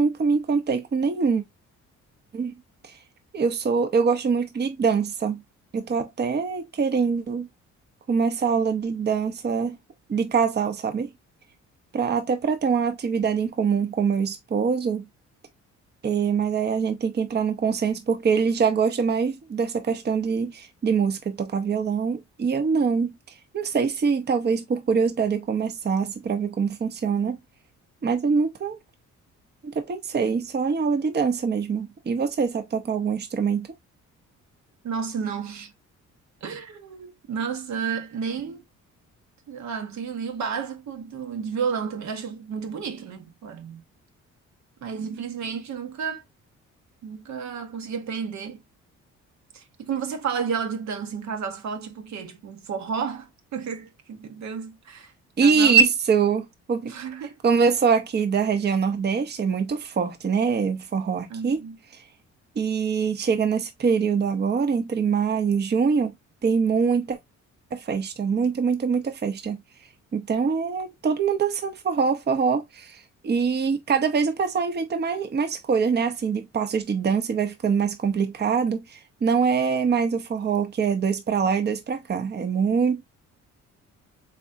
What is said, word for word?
nunca me encontrei com nenhum. Eu sou, eu gosto muito de dança. Eu tô até querendo começar a aula de dança de casal, sabe? Pra, até para ter uma atividade em comum com meu esposo. É, mas aí a gente tem que entrar no consenso porque ele já gosta mais dessa questão de, de música, de tocar violão, e eu não. Não sei se talvez por curiosidade eu começasse para ver como funciona, mas eu nunca, nunca pensei, só em aula de dança mesmo. E você, sabe tocar algum instrumento? Nossa, não. Nossa, nem, sei lá, não tenho nem o básico do, de violão também. Eu acho muito bonito, né? Claro. Mas infelizmente nunca, nunca consegui aprender. E quando você fala de aula de dança em casal, você fala tipo o quê? Tipo um forró? De dança, casal? Isso! Porque como eu sou aqui da região Nordeste, é muito forte, né? O forró aqui. E chega nesse período agora, entre maio e junho, tem muita festa, muita, muita, muita festa. Então é todo mundo dançando forró, forró. E cada vez o pessoal inventa mais, mais coisas, né? Assim, de passos de dança e vai ficando mais complicado. Não é mais o forró que é dois pra lá e dois pra cá. É muito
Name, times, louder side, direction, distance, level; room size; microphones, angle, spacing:
voice 1, 0.0-1.4 2.3-2.5 2.8-3.0 3.3-5.4 5.7-7.5 8.1-9.8 10.1-11.1 11.9-15.1 16.0-23.1 23.5-27.4 28.0-28.8 29.6-33.7 55.4-57.0 57.4-61.6 61.9-62.0 62.6-66.1 66.4-67.2 67.7-69.6 70.1-83.0, right 5 dB, 35° right, 0.7 m, -24 dB
voice 2, 34.8-35.7 36.4-38.6 39.5-43.8 44.8-46.2 47.0-48.6 49.5-55.1 55.4-55.8 56.8-57.4 61.3-61.8, right 6 dB, 65° right, 0.9 m, -32 dB
3.8 x 3.4 x 2.5 m
cardioid pair, 90°, 30 cm